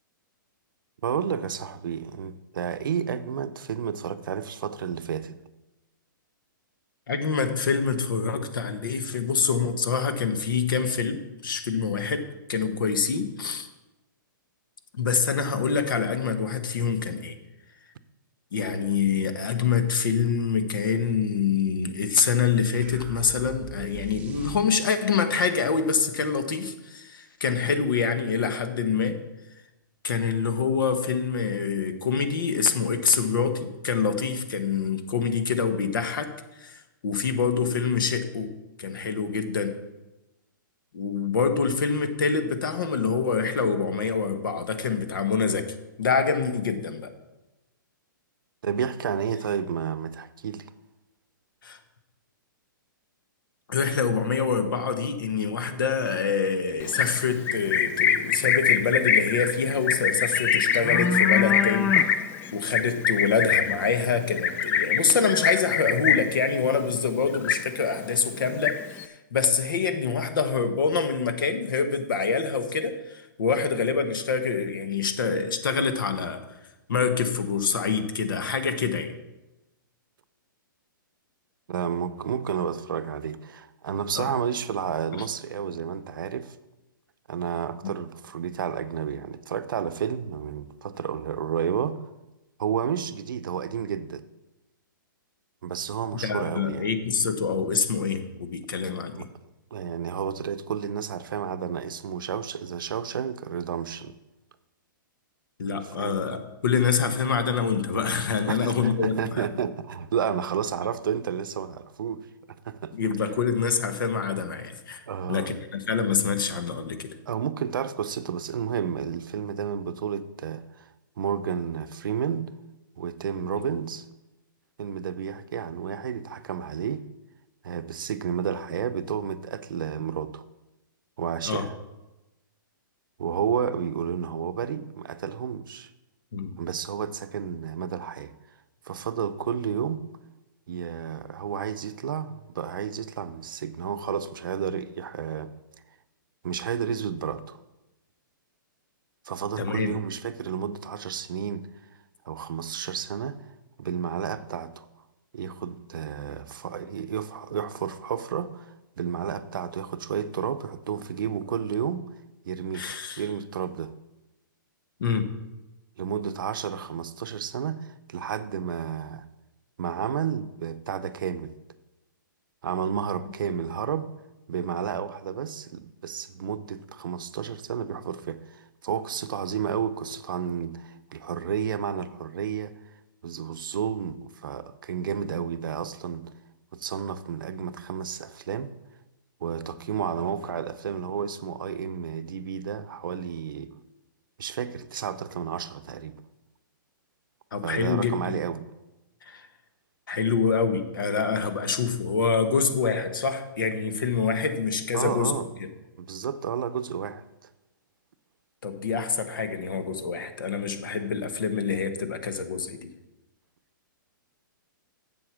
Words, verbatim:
بقول لك يا صاحبي، انت ايه اجمد فيلم اتفرجت عليه في الفترة اللي فاتت؟ أجمد فيلم اتفرجت عليه في بص هو بصراحة كان فيه كام فيلم مش فيلم واحد كانوا كويسين. بس أنا هقول لك على أجمد واحد فيهم كان إيه. يعني أجمد فيلم كان السنة اللي فاتت مثلا، آه، يعني هو مش أجمد حاجة قوي بس كان لطيف. كان حلو يعني إلى حد ما. كان اللي هو فيلم آه، كوميدي اسمه إكس مراتي، كان لطيف، كان كوميدي كده وبيضحك. وفي برضه فيلم شقه كان حلو جدا. وبرضه الفيلم التالت بتاعهم اللي هو رحلة أربعمية وأربعة ده كان بتاع منى زكي، ده عجبني جدا بقى. ده بيحكي عن ايه؟ طيب ما متحكي لي. رحلة أربعمية وأربعة دي إن واحدة آه، سافرت، آه، ت- سابت البلد اللي هي فيها وسافرت اشتغلت في بلد تاني. وخدت ولادها معاها. كانت بص أنا مش عايز أحرقهولك يعني، وأنا بالظبط برضه مش فاكر أحداثه كاملة. بس هي إن واحدة هربانة من مكان، هربت بعيالها وكده. وواحد غالبا اشتغل يعني اشت- اشتغلت على مركب في بورسعيد كده، حاجة كده يعني. ده ممكن ممكن ابقى اتفرج عليه. انا بصراحة اه. ماليش في الع- المصري قوي زي ما انت عارف. انا اكتر فرجتي على الاجنبي، يعني اتفرجت على فيلم من فترة قل- قريبة. هو مش جديد، هو قديم جدا، بس هو ده مشهور قوي يعني. ايه قصته او اسمه ايه وبيتكلم عن ايه؟ يعني هو طلعت كل الناس عارفاه ما عدا انا، اسمه شوش ذا شاوشانك ريدمشن. لا، الفيلم آه كل الناس عارفاه ما عدا انا وانت بقى يعني انا اول مره اسمع. لا انا خلاص عرفته، انت اللي لسه ما تعرفوش. يبقى كل الناس عارفاه ما عدا انا يعني. لكن اه، انا فعلا ما سمعتش عنه قبل كده. او ممكن تعرف قصته، بس المهم الفيلم ده من بطولة آه، مورجان فريمان وتيم روبنز. الفيلم ده بيحكي عن واحد اتحكم عليه آه، بالسجن مدى الحياة بتهمة قتل مراته وعشقها، اه. وهو بيقول ان هو بريء ما قتلهمش، مم. بس هو اتسجن مدى الحياة. ففضل كل يوم ي... هو عايز يطلع بقى، عايز يطلع من السجن، هو خلاص مش هيقدر يح... مش هيقدر يثبت براءته. ففضل كل يوم، تمام. مش فاكر لمدة عشر سنين أو خمستاشر سنة، بالمعلقة بتاعته ياخد آه، ف... يف- يحفر في حفرة بالمعلقة بتاعته، ياخد شوية تراب يحطهم في جيبه كل يوم، يرميهم، يرمي التراب ده امم. لمدة عشرة خمستاشر سنة، لحد ما ما عمل بتاع ده كامل. عمل مهرب كامل، هرب بمعلقة واحدة بس، بس بمدة خمستاشر سنة بيحفر فيها. فهو قصته عظيمة أوي، قصته عن الحرية، معنى الحرية والظلم. فكان جامد أوي، ده أصلا متصنف من أجمد خمس أفلام. وتقييمه على موقع الأفلام اللي هو اسمه اي ام دي بي ده حوالي، مش فاكر، تسعة وتلاتة من عشرة تقريبا. طب فده حلو رقم عالي جدا. أوي. حلو قوي، لا هبقى اشوفه. هو جزء واحد صح يعني؟ فيلم واحد مش كذا اه جزء اه، كده؟ بالظبط، اه لا، جزء واحد. طب دي احسن حاجه ان هو جزء واحد، انا مش بحب الافلام اللي هي بتبقى كذا جزء دي.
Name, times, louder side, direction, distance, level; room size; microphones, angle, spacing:
voice 1, 1.0-5.4 48.6-50.7 81.7-86.6 87.3-92.0 92.6-94.2 95.6-96.9 99.2-99.3 99.7-104.2 105.7-106.2 108.5-112.9 115.1-115.5 117.3-120.9 121.2-122.5 123.0-124.0 124.8-127.0 127.6-130.4 131.2-131.7 133.2-135.9 136.6-138.3 138.9-140.1 140.7-145.5 146.4-147.6 149.2-151.7 152.2-153.4 153.8-154.8 155.3-162.1 162.4-163.9 166.0-169.2 169.8-171.5 172.6-174.1 174.5-182.7 183.2-186.3 186.7-188.7 189.4-193.8 194.4-196.2 197.6-198.7 204.9-205.5 205.9-207.2, right 8 dB, 75° right, 0.7 m, -31 dB
voice 2, 7.1-13.7 14.9-17.3 18.5-29.2 30.0-36.3 36.6-39.8 40.9-47.1 51.6-51.8 53.7-62.2 62.5-76.4 76.9-79.1 84.1-84.3 85.2-85.3 96.2-99.2 105.6-109.5 112.9-115.0 115.3-117.2 123.5-123.6 131.4-131.6 136.3-136.5 149.6-149.9 162.7-163.2 165.0-165.3 197.5-198.4 199.3-199.5 200.1-205.7 208.6-212.9, left 6 dB, 75° left, 1.3 m, -26 dB
sound 1, 22.8-25.1, right 5 dB, 10° right, 0.7 m, -41 dB
Livestock farm animals working animals, 56.8-66.4 66.8-67.1 67.3-68.0 68.3-69.0, left 8 dB, 15° left, 0.4 m, -23 dB
7.8 x 7.6 x 6.2 m
hypercardioid pair, 150°, 11 cm